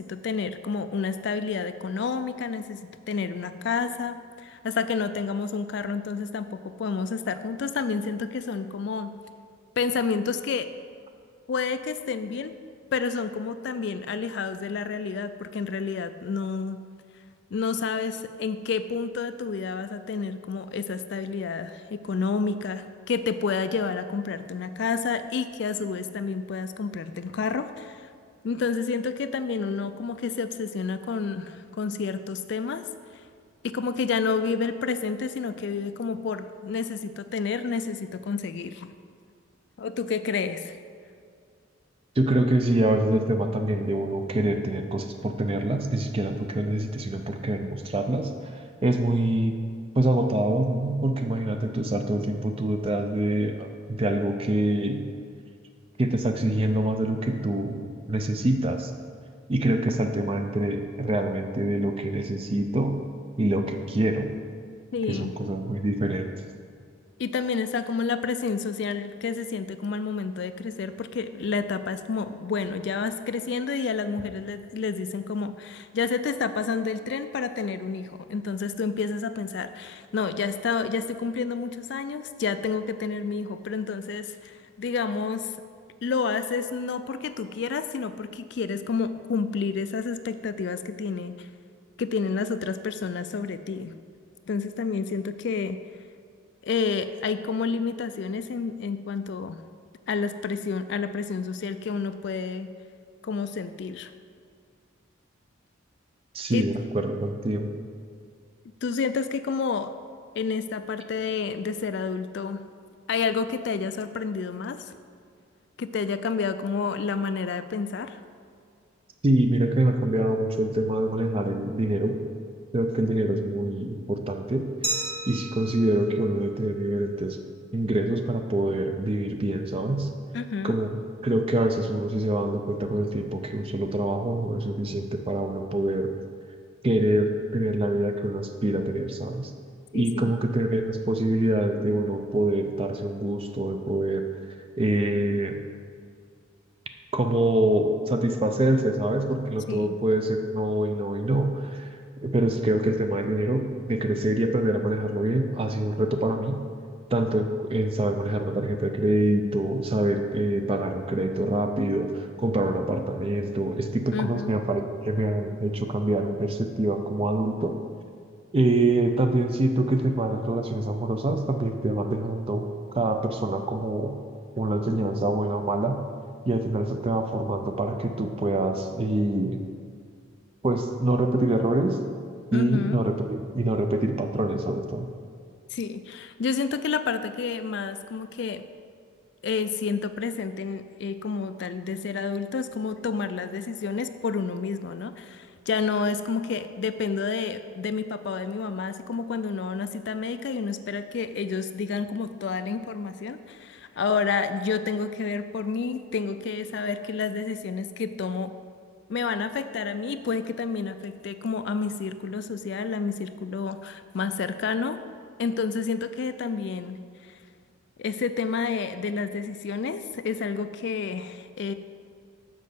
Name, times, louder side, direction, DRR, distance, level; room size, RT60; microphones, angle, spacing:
voice 1, 0.0-9.1 9.8-10.7 11.5-12.6 12.9-16.8 17.5-28.1 28.4-32.8 33.6-38.9 39.8-40.8 64.9-65.4 67.2-85.5 86.0-91.5 92.0-94.0 94.5-95.8 96.6-99.6 100.1-102.7 103.2-104.1 106.5-106.7 108.8-109.9 110.4-112.6 113.1-114.9 115.8-118.2 130.3-130.8 139.9-140.3 149.7-150.0 164.1-164.6 182.5-183.0 185.7-188.6 189.4-208.5 209.1-215.0 215.4-217.4 218.0-221.7, left 5 dB, 55° left, 11 dB, 0.3 m, -29 dB
voice 2, 42.2-49.6 50.0-55.1 56.0-58.9 59.5-63.0 63.4-64.3 65.1-66.3 106.3-107.7 119.2-122.2 122.7-124.7 125.3-127.4 127.7-130.1 130.6-136.1 136.8-139.5 139.9-144.3 144.8-145.6 147.1-151.9 152.2-156.7 157.1-167.8 168.5-172.7 172.9-174.2 174.6-176.1 176.4-179.6 180.6-182.0 182.5-185.1, right 1 dB, 30° right, 6 dB, 0.5 m, -25 dB
Glass, 124.8-127.6, right 1 dB, 5° left, 1.0 m, -35 dB
6.4 x 5.1 x 6.8 m, 2.2 s
head